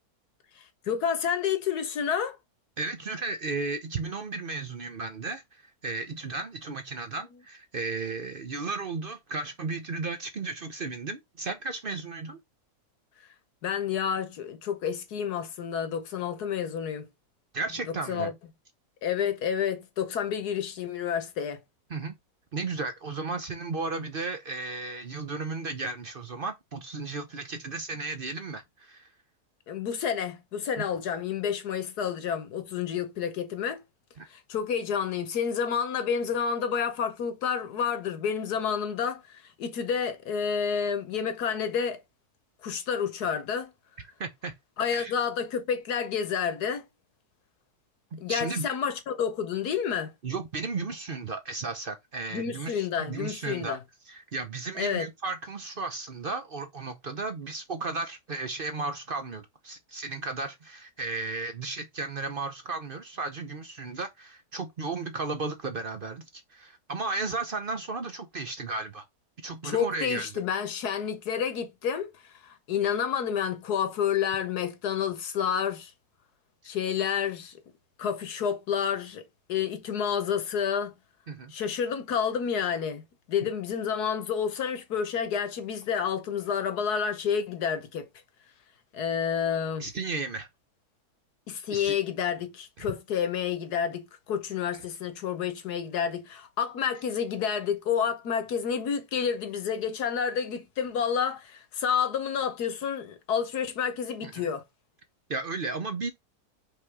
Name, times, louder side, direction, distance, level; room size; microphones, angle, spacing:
voice 1, 0.6-2.4 13.6-17.1 18.1-18.3 19.0-21.6 29.7-33.8 34.3-39.2 39.6-42.0 42.6-43.7 44.8-46.8 48.2-50.1 52.3-53.8 54.8-55.1 69.6-75.9 76.6-77.6 78.0-79.2 79.5-80.9 81.5-83.0 83.3-88.1 88.9-89.9 91.5-104.6, left 7 dB, 90° left, 1.6 m, -29 dB
voice 2, 2.8-12.4 17.5-18.3 21.9-22.1 22.5-29.1 30.8-30.9 34.2-34.3 44.2-44.5 44.9-45.1 48.1-48.6 50.2-53.8 54.1-69.0 69.4-70.3 81.3-81.5 83.4-83.5 89.8-90.5 91.7-92.0 104.2-104.5 105.3-106.1, right 3 dB, 45° right, 0.8 m, -34 dB
5.5 x 3.7 x 4.8 m
omnidirectional pair, 1.6 m